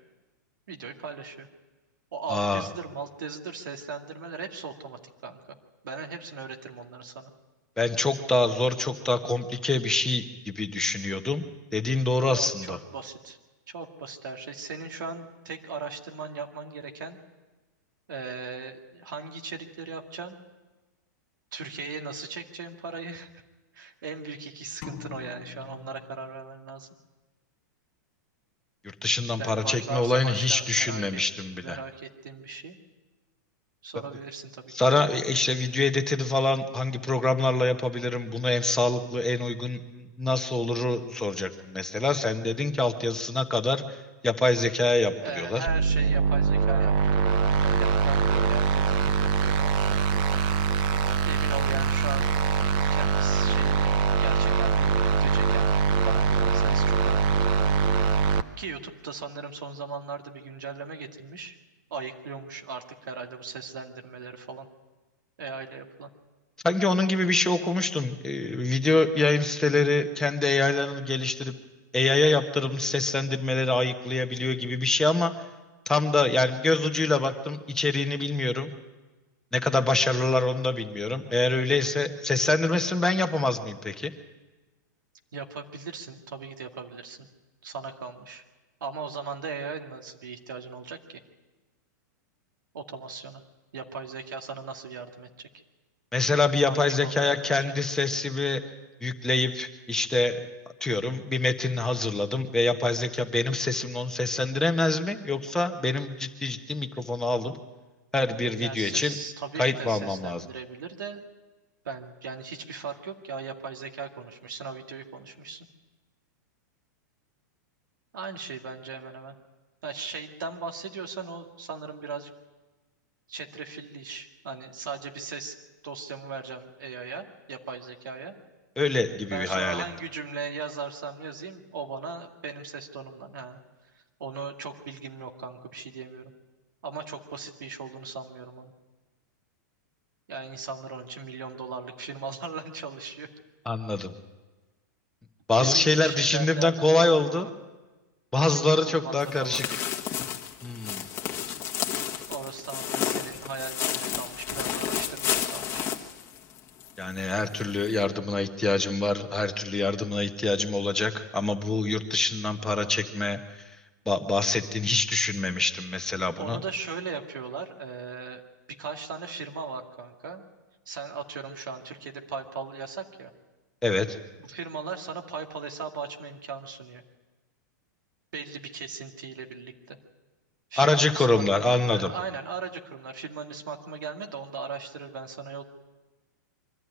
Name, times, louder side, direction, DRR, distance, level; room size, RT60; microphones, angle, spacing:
voice 1, 0.7-1.5 2.1-5.4 5.8-7.3 12.3-13.4 13.7-17.2 18.1-20.4 21.5-23.3 23.7-26.9 29.4-31.2 31.6-32.8 33.8-34.8 45.2-50.0 51.2-52.3 52.8-55.7 56.0-57.7 58.6-61.6 61.9-64.7 65.4-66.1 74.4-74.8 80.1-80.2 85.3-87.3 87.6-88.4 88.8-91.2 92.7-93.4 93.7-95.5 96.7-97.5 108.6-111.3 111.8-115.6 118.1-119.3 119.8-122.3 123.3-125.6 125.8-128.3 129.3-133.6 134.2-136.3 136.8-138.7 140.3-143.3 145.6-147.5 148.5-149.6 152.3-155.9 166.4-168.4 168.7-170.4 170.9-173.3 174.4-177.0 178.3-180.0 180.7-185.6, right 5 dB, 85° right, 5 dB, 2.2 m, -38 dB
voice 2, 2.3-2.6 7.8-11.4 11.7-12.8 28.8-31.8 34.7-44.0 44.2-45.7 66.6-71.6 71.9-75.3 75.9-78.7 79.5-84.1 96.1-98.6 99.0-100.4 100.8-107.5 108.1-109.2 109.6-110.4 128.8-129.8 143.7-144.1 145.5-147.5 148.3-149.8 150.6-151.0 157.0-163.4 164.1-166.6 173.8-174.2 180.8-182.1, left 2 dB, 5° left, 5 dB, 1.3 m, -25 dB
sound 1, 24.8-26.8, left 11 dB, 45° left, 1.4 m, -43 dB
sound 2, 45.7-58.4, right 6 dB, 40° right, 0.9 m, -23 dB
kroky v listi prochazeni okolo - footsteps leaves passing by, 149.2-156.9 157.2-157.3 157.8-157.9, left 10 dB, 25° left, 1.6 m, -31 dB
24.0 x 12.5 x 9.6 m, 1.2 s
hypercardioid pair, 140°, 10 cm